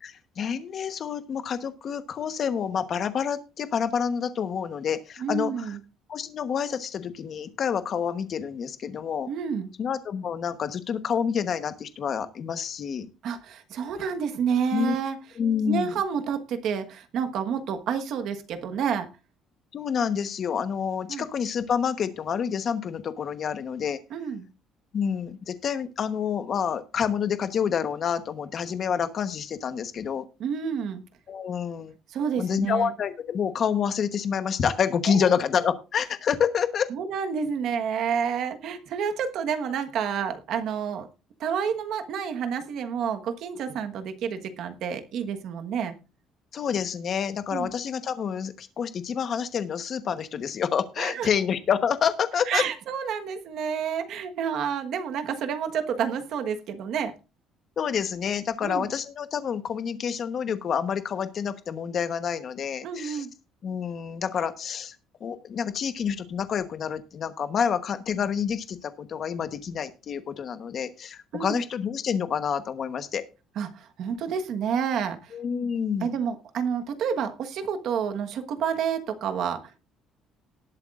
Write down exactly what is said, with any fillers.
年齢層も家族構成も、ま、バラバラっちゃバラバラだと思うので、うあの、ん。更新のご挨拶した時にいっかいは顔は見てるんですけども、うん。その後もなんかずっと顔見てないなって人はいますし。あ、そうなんですうん、ね。ういちねんーん。はんも経ってて、なんかもっと会いそうですけどね。そうなんですよ。あの、うん。近くにスーパーマーケットが歩いてさんぷんのところにあるので、うん。うん、絶対あの、まあ、買い物でかち合うだろうなと思って初めは楽観視してたんですけど。うん。うーん。そうでもう全然会わすね。ないので、もう顔も忘れてしまいました。ご近所の方の。そうなんですね。それはちょっとでもなんか、あの、たわいのまない話でも、ご近所さんとできる時間っていいですもんね。そうですね。だからうん。私が多分、引っ越して一番話してるのはスーパーの人ですよ。店員の人。そうなんですね。いや、でもなんかそれもちょっと楽しそうですけどね。そうですね。だからうん。私の多分コミュニケーション能力はあんまり変わってなくて問題がないので、うんうん。うーん、だから、こう、なんか地域の人と仲良くなるって、なんか前はか手軽にできてたことが今できないっていうことなので、うん。他の人どうしてんのかなと思いまして。あ、ほんとですね。うーえ、でん。も、あの、例えばお仕事の職場でとかは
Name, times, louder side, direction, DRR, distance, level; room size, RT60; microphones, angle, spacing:
voice 1, 0.0-5.8 6.1-9.3 9.8-13.1 14.7-15.0 15.4-15.9 19.7-24.0 24.9-30.3 31.3-31.9 32.4-36.9 46.5-52.7 57.8-63.3 63.6-73.2 75.3-76.1, left 7 dB, 35° left, 10 dB, 1.1 m, -28 dB
voice 2, 5.2-5.8 9.3-9.7 13.2-15.2 15.7-19.1 21.1-21.2 24.1-24.5 30.4-31.0 32.1-32.9 35.0-35.3 36.9-41.1 41.4-45.9 47.5-47.7 51.0-51.3 52.5-57.1 58.6-58.9 62.8-63.3 71.3-71.6 73.6-75.3 76.0-79.8, right 7 dB, 50° right, 7 dB, 1.3 m, -29 dB
19.0 x 8.1 x 2.5 m, 0.30 s
cardioid pair, 180°, 0 cm